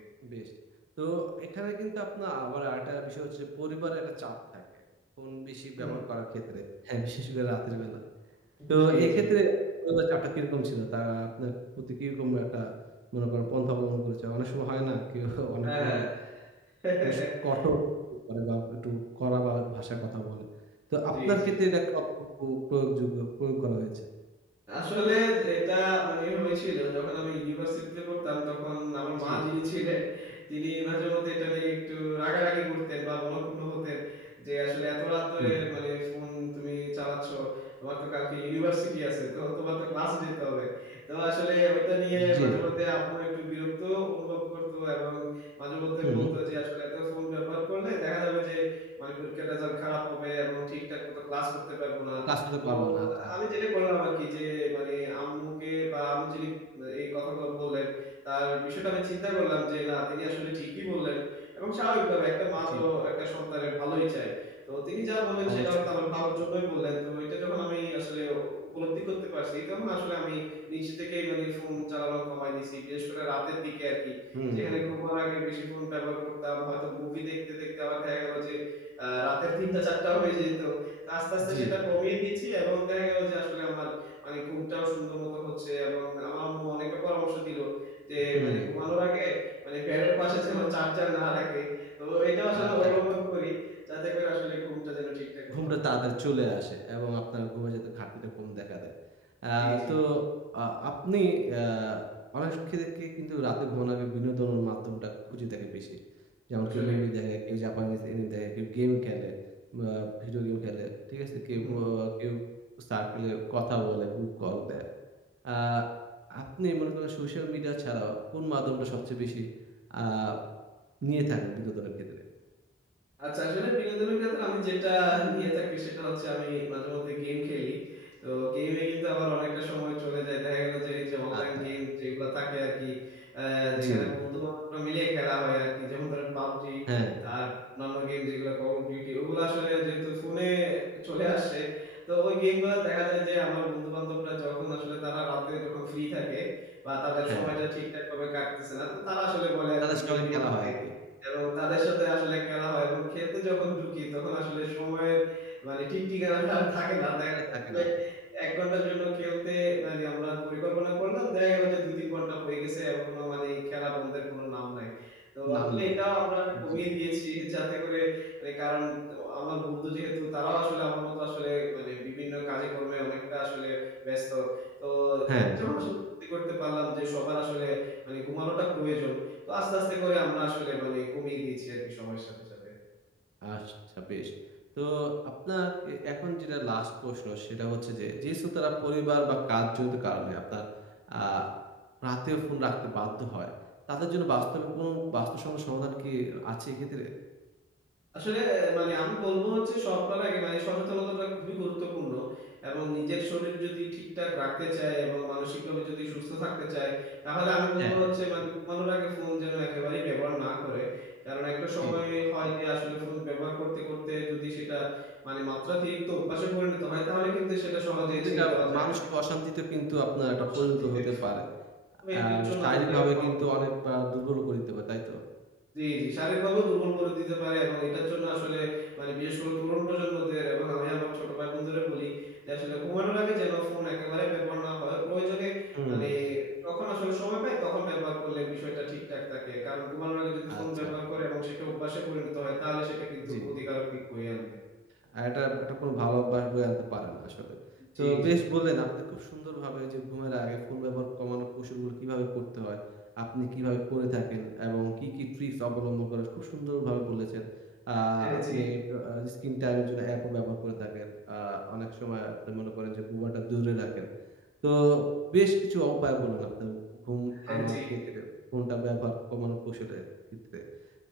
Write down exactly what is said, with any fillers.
বেশ। তো এখানে কিন্তু আপনার আবার আরেকটা বিষয় হচ্ছে পরিবারের একটা চাপ থাকে। ফোন বেশি হুম। ব্যবহার করার ক্ষেত্রে। হ্যাঁ, বিশেষ করে রাতের বেলা। তো জি, জি। এক্ষেত্রে পরিবারের চাপটা কিরকম ছিল? তারা আপনার প্রতি কিরকম একটা মনে করেন পন্থা অবলম্বন করেছে? অনেক সময় হয় না? কেউ অনেক হ্যাঁ, সময় বেশ হ্যাঁ। কঠোর করে বা একটু কড়া বা ভাষায় কথা বলে। তো জি, আপনার জি। ক্ষেত্রে এটা কতটুকু প্রয়োগযোগ্য প্রয়োগ করা হয়েছে? আসলে এটা মানে হয়েছিল যখন আমি ইউনিভার্সিটিতে পড়তাম তখন আমার মা জি, যিনি ছিলেন তিনি মাঝে মধ্যে এটা নিয়ে একটু রাগারাগি করতেন বা মনঃক্ষুণ্ণ হতেন যে আসলে এত রাত ধরে হুম, মানে ফোন তুমি চালাচ্ছ। তোমার তো কালকে ইউনিভার্সিটি আছে। তো তোমার তো ক্লাসে যেতে হবে। তো আসলে ওইটা নিয়ে জি, মাঝে মধ্যে আম্মু একটু বিরক্ত অনুভব করত এবং মাঝে মধ্যে হুম, বলত যে আসলে এত ফোন ব্যবহার করলে দেখা যাবে যে মানে পরীক্ষার রেজাল্ট খারাপ হবে এবং ঠিকঠাক মতো ক্লাস করতে পারব না। কাজ করতে তো পারবা না। আচ্ছা। আমি যেটা করলাম আরকি যে মানে আম্মুকে বা আম্মু যিনি এই কথাগুলো বললেন, তার বিষয়টা আমি চিন্তা করলাম যে না তিনি আসলে ঠিকই বললেন এবং স্বাভাবিকভাবে একটা মা জি, তো একটা সন্তানের ভালোই চায়। তো তিনি যা বললেন সেটা অবশ্যই। হয়তো আমার ভালোর জন্যই বললেন। তো এটা যখন আমি আসলে উপলব্ধি করতে পারছি তখন আসলে আমি নিজে থেকেই মানে ফোন চালানো কমায় দিছি। বিশেষ করে রাতের দিকে আরকি। হুম, যেখানে ঘুমানোর আগে বেশি ফোন ব্যবহার করতাম। হয়তো মুভি দেখতে, দেখতে আবার দেখা গেল যে আ রাতের তিনটা চারটা হয়ে যেত। তো আস্তে, আস্তে জি, সেটা কমিয়ে দিচ্ছি এবং দেখা গেল যে আসলে আমার মানে ঘুমটাও সুন্দর মতো হচ্ছে এবং আমার আম্মু অনেকটা পরামর্শ দিল যে মানে হুম, ঘুমানোর আগে মানে বেডের পাশে যেন চার্জার না রাখে। তো এটাও আসলে আচ্ছা। অবলম্বন করি যাতে করে আসলে ঘুমটা যেন ঠিকঠাক মতো ঘুমটা হয়। তাড়াতাড়ি চলে আসে এবং আপনার ঘুমে যাতে ঘাটতিটা কম দেখা দেয়। আ জি, জি। তো আ আপনি আ অনেক ক্ষেত্রে কিন্তু রাতে ঘুমানোর আগে বিনোদনের মাধ্যমটা খুঁজে দেখে বেশি। যেমন কেউ আসলেই। মুভি দেখে, কেউ জাপানিজ অ্যানিমে দেখে, কেউ গেম খেলে বা ভিডিও গেম খেলে। ঠিক আছে? কেউ হুম। অ কেউ সার্কেলে কথা বলে, গ্রুপ কল দেয়। আ আপনি মনে করেন সোশ্যাল মিডিয়া ছাড়াও কোন মাধ্যমটা সবচেয়ে বেশি আ নিয়ে থাকেন বিনোদনের ক্ষেত্রে? আচ্ছা, আসলে বিনোদনের ক্ষেত্রে আমি যেটা নিয়ে থাকি সেটা হচ্ছে আমি মাঝেমধ্যে গেম খেলি। তো গেমে কিন্তু আমার অনেকটা সময় চলে যায়। দেখা গেল যে এই যে অনলাইন আচ্ছা। গেম যেগুলা থাকে আরকি, অ্যা জি, যেখানে বন্ধু-বান্ধবরা মিলিয়ে খেলা হয় আরকি। যেমন ধরেন পাবজি, হ্যাঁ, তার অন্যান্য গেম যেগুলো কল অফ ডিউটি ওগুলো আসলে যেহেতু ফোনে চলে আসছে, তো ওই গেমগুলা দেখা যায় যে আমার বন্ধু-বান্ধবরা যখন আসলে তারা রাতে যখন ফ্রি থাকে বা তাদের হ্যাঁ। সময়টা ঠিকঠাকভাবে কাটতেছে না, তো তারা আসলে বলে আরকি তাদের সঙ্গে গেমগুলো খেলা হয় খেলতে। আরকি। এবং তাদের সাথে আসলে খেলা হয় এবং খেলতে যখন ঢুকি তখন আসলে সময়ের মানে ঠিক ঠিকানাটা আর থাকে না। দেখা ঠিকঠাক থাকে যাচ্ছে না। এক ঘন্টার জন্য খেলতে মানে আমরা পরিকল্পনা করলাম। দেখা গেল যে দুই তিন ঘন্টা হয়ে গেছে এখনো মানে খেলা বন্ধের কোনো নাম নাই। তো নাম আসলে নেই। এটাও আমরা জি, কমিয়ে দিয়েছি যাতে করে মানে কারণ আমার বন্ধু যেহেতু তারাও আসলে আমার মতো আসলে মানে বিভিন্ন কাজে কর্মে অনেকটা আসলে ব্যস্ত। তো হ্যাঁ, আমি যখন আসলে উপলব্ধি করতে পারলাম যে সবার আসলে মানে ঘুমানোটা প্রয়োজন। তো আস্তে, আস্তে করে আমরা আসলে মানে কমিয়ে দিয়েছি আরকি সময়ের সাথে, সাথে। আচ্ছা বেশ। তো আপনার এ এখন যেটা লাস্ট প্রশ্ন সেটা হচ্ছে যে, যে শ্রোতারা পরিবার বা কাজজনিত কারণে আপনার আ রাতেও ফোন রাখতে বাধ্য হয়, তাদের জন্য বাস্তবে কোনো বাস্তবসম্মত সমাধান কি আছে এক্ষেত্রে? আসলে মানে আমি বলব হচ্ছে সবার আগে মানে সচেতনতাটা খুবই গুরুত্বপূর্ণ এবং নিজের শরীর যদি ঠিকঠাক রাখতে চায় এবং মানসিকভাবে যদি সুস্থ থাকতে চায়, তাহলে আমি বলব হ্যাঁ, হচ্ছে মানে ঘুমানোর আগে ফোন যেন একেবারেই ব্যবহার না করে। কারণ একটা জি, সময় হয় যে আসলে ফোন ব্যবহার করতে, করতে যদি সেটা মানে মাত্রাতিরিক্ত অভ্যাসে পরিণত হয় তাহলে কিন্তু সেটা সহজেই এটা ছেড়ে দেওয়া যায় না। মানসিক অশান্তিতে কিন্তু আপনার একটা পরিণত অশান্তি হতে পারে। আর এর জন্য তাদের শারীরিকভাবে কিন্তু অনেক আ দুর্বল করে দিতে পারে, তাই তো? জি, জি। শারীরিকভাবেও দুর্বল করে দিতে পারে এবং এটার জন্য আসলে মানে বিশেষ করে তরুণ প্রজন্মদের এবং আমি আমার ছোট ভাই-বোনদেরও বলি যে আসলে ঘুমানোর আগে যেন ফোন একেবারে ব্যবহার না হয়। প্রয়োজনে হুম, মানে যখন আসলে সময় পায় তখন ব্যবহার করলে বিষয়টা ঠিকঠাক থাকে। কারণ ঘুমানোর আগে যদি ফোন আচ্ছা, ব্যবহার করে এবং সেটা অভ্যাসে পরিণত হয় তাহলে সেটা কিন্তু জি। ক্ষতিকারক দিক বয়ে আনবে। আর এটা এটা কোনো ভালো অভ্যাস বয়ে আনতে পারে না আসলে। তো জি, জি। বেশ বললেন আপনি খুব সুন্দরভাবে যে ঘুমের আগে ফোন ব্যবহার কমানোর কৌশলগুলো কিভাবে করতে হয়, আপনি কিভাবে করে থাকেন এবং কি, কি ট্রিকস অবলম্বন করেন খুব সুন্দরভাবে বলেছেন। আ হ্যাঁ, জি। আপনি আ স্ক্রিন টাইম এর জন্য অ্যাপও ব্যবহার করে থাকেন। আ অনেক সময় আপনি মনে করেন যে মোবাইলটা দূরে রাখেন। তো বেশ কিছু উপায় বললেন আপনার ঘুম হ্যাঁ, আনার জি। ক্ষেত্রে, ফোনটা ব্যবহার কমানোর কৌশলের ক্ষেত্রে।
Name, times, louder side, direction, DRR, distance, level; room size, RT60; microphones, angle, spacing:
voice 1, 1.0-4.6 5.2-8.0 8.7-9.5 9.8-11.5 12.0-12.7 13.1-16.1 17.0-17.1 17.4-17.8 18.3-20.5 20.9-23.9 29.2-29.4 35.4-35.6 42.2-42.6 46.0-46.3 52.3-53.3 62.7-62.9 65.5-65.6 74.3-74.8 81.5-81.7 88.3-88.7 92.5-93.0 95.5-98.1 98.4-98.9 99.4-100.2 100.5-102.0 102.3-106.0 106.5-109.3 109.7-112.4 112.9-114.8 115.4-115.8 116.3-119.5 119.9-120.4 121.0-121.9 131.3-131.7 133.8-134.1 136.9-137.1 147.3-147.5 149.8-151.0 157.2-157.8 165.5-166.0 166.7-166.8 175.3-175.6 183.4-183.6 184.0-184.3 184.8-185.1 185.5-190.6 191.1-191.5 192.0-193.5 193.9-197.1 207.8-208.0 211.8-212.0 218.1-221.4 222.1-225.2 235.7-236.1 240.5-240.9 243.3-243.5 245.1-247.6 248.0-252.8 253.2-257.4 257.9-264.1 264.6-266.8 267.1-268.3 268.5-270.0 270.5-270.6, right 3 dB, 90° right, 5 dB, 0.4 m, -31 dB
voice 2, 8.7-9.2 15.6-16.4 16.8-17.3 21.1-21.6 24.7-52.2 52.6-74.2 74.5-78.6 79.0-87.7 88.1-93.5 93.9-95.6 99.6-99.9 106.6-107.0 111.5-111.8 123.2-136.8 137.2-137.5 137.8-150.3 150.6-150.7 151.2-157.3 157.7-173.8 174.0-175.3 175.5-175.9 176.3-182.2 182.6-182.7 198.1-219.0 222.0-223.3 225.7-244.6 247.9-248.4 258.2-258.6 267.4-267.9, equal, 15° right, -10 dB, 0.6 m, -31 dB
3.6 x 2.0 x 2.8 m, 1.2 s
head